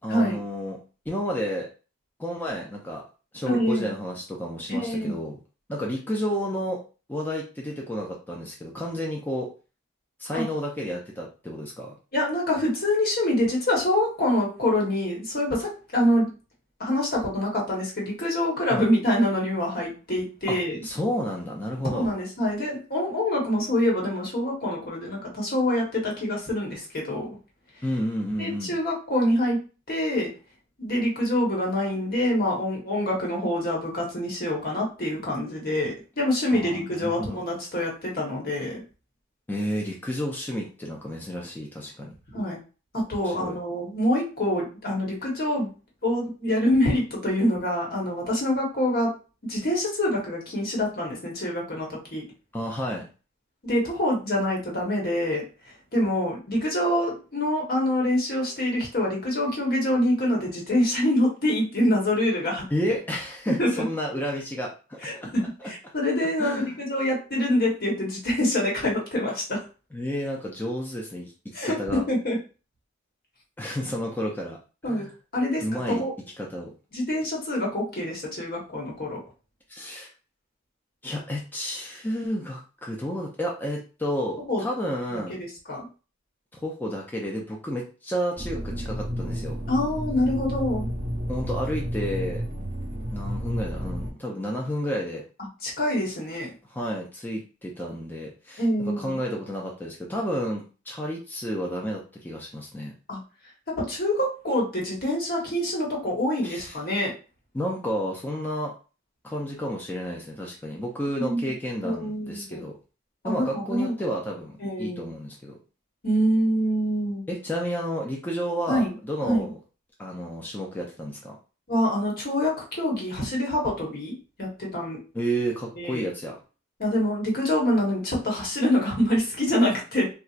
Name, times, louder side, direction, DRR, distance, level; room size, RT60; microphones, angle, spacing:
voice 1, 0.0-0.8 1.1-1.7 2.2-3.0 3.3-5.4 5.7-6.8 7.1-9.5 10.2-11.9 18.7-18.9 20.5-22.1 27.8-28.8 36.5-37.4 39.5-42.1 43.2-43.6 52.5-53.1 62.7-65.7 66.4-66.8 69.9-72.0 73.6-74.6 74.8-75.1 75.6-76.0 76.4-76.7 79.7-80.1 81.0-85.4 86.5-89.6 91.3-92.4 93.1-95.2 96.7-102.9 106.4-106.8 107.5-108.7 109.2-112.7 113.2-115.6 117.3-119.6 120.0-121.4 125.1-126.4, equal, 10° left, -1 dB, 0.4 m, -31 dB
voice 2, 3.4-3.9 4.7-5.2 10.3-10.4 12.1-16.3 16.8-20.8 21.9-27.3 28.4-29.6 29.9-30.3 30.8-38.8 42.3-42.6 42.9-45.7 46.0-49.1 49.5-52.3 53.6-55.4 55.9-62.6 63.6-63.8 65.0-69.6 71.5-72.4 74.8-75.0 75.3-76.1 76.9-79.2 84.5-84.6 85.1-85.2 85.7-85.8 89.7-90.9 95.6-96.5 98.6-99.2 103.1-103.2 103.7-107.1 111.2-111.4 111.8-112.6 113.2-113.9 114.6-115.1 116.0-117.3 118.7-118.9 119.2-119.5 121.7-124.1 124.4-125.0 125.8-126.0 126.8-130.1, left 1 dB, 50° left, -2 dB, 1.3 m, -25 dB
sound 1, 88.4-94.1, equal, 35° right, 0.9 m, -31 dB
4.2 x 2.3 x 2.4 m, 0.34 s
head